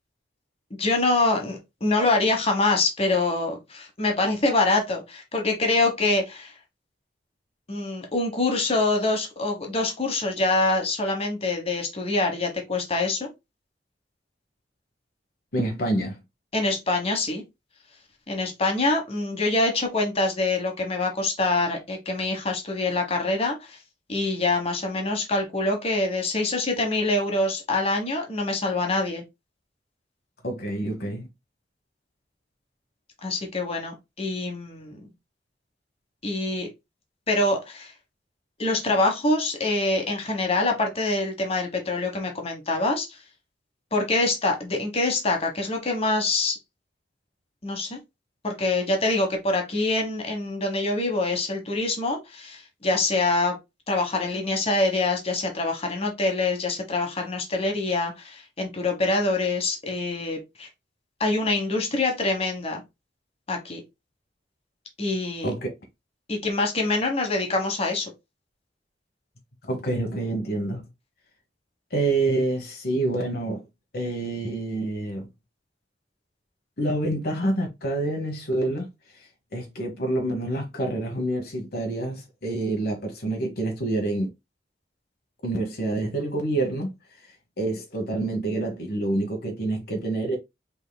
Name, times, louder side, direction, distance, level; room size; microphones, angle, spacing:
voice 1, 0.8-6.5 7.7-13.3 16.5-17.4 18.3-23.8 24.1-29.2 33.2-35.1 36.2-36.7 37.3-37.9 38.6-43.1 43.9-46.6 47.6-48.0 48.4-53.6 53.9-60.7 61.2-62.8 63.5-63.8 65.0-65.5 66.3-68.1, left 2 dB, 35° left, 1.2 m, -25 dB
voice 2, 15.5-16.2 30.4-31.3 65.4-65.7 69.6-70.9 71.9-73.6 73.9-75.3 76.8-78.9 79.5-84.3 85.4-86.9 87.6-90.4, right 2 dB, 60° left, 1.0 m, -27 dB
5.4 x 3.6 x 2.2 m
head